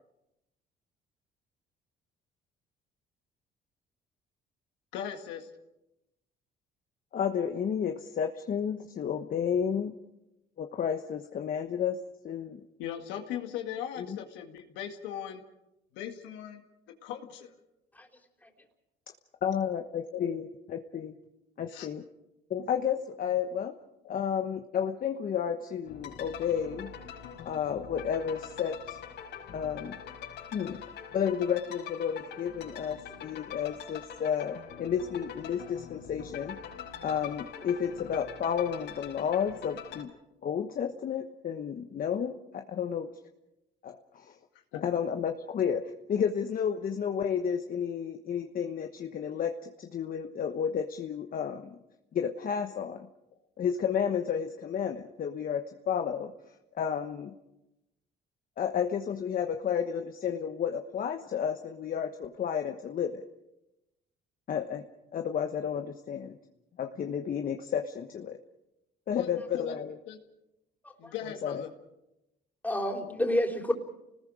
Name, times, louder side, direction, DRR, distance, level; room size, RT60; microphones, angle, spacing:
voice 1, 4.9-5.5 12.8-15.4 15.9-16.6 17.0-17.5 20.1-20.3 21.7-21.9 44.7-44.8 48.4-48.5 69.1-69.8 70.1-70.2 71.0-71.7, left 10 dB, 85° left, 4 dB, 1.9 m, -38 dB
voice 2, 7.1-9.9 10.6-12.0 12.2-12.6 14.1-14.2 19.4-21.2 21.6-22.0 22.5-23.7 24.1-26.9 27.4-29.0 29.5-30.0 30.5-30.8 31.1-36.6 37.0-40.1 40.4-43.1 43.8-44.4 44.8-51.7 52.1-53.1 53.6-56.3 56.7-57.3 58.6-63.2 64.5-64.9 65.1-66.4 66.8-68.4 69.1-70.0 71.4-71.6, left 8 dB, 50° left, 5 dB, 1.2 m, -31 dB
sound 1, 25.8-40.0, left 8 dB, 70° left, 5.4 m, -44 dB
voice 3, 72.6-73.7, left 1 dB, 10° left, 2 dB, 4.1 m, -29 dB
29.5 x 20.0 x 5.0 m, 0.91 s
supercardioid pair, 80°, 18 cm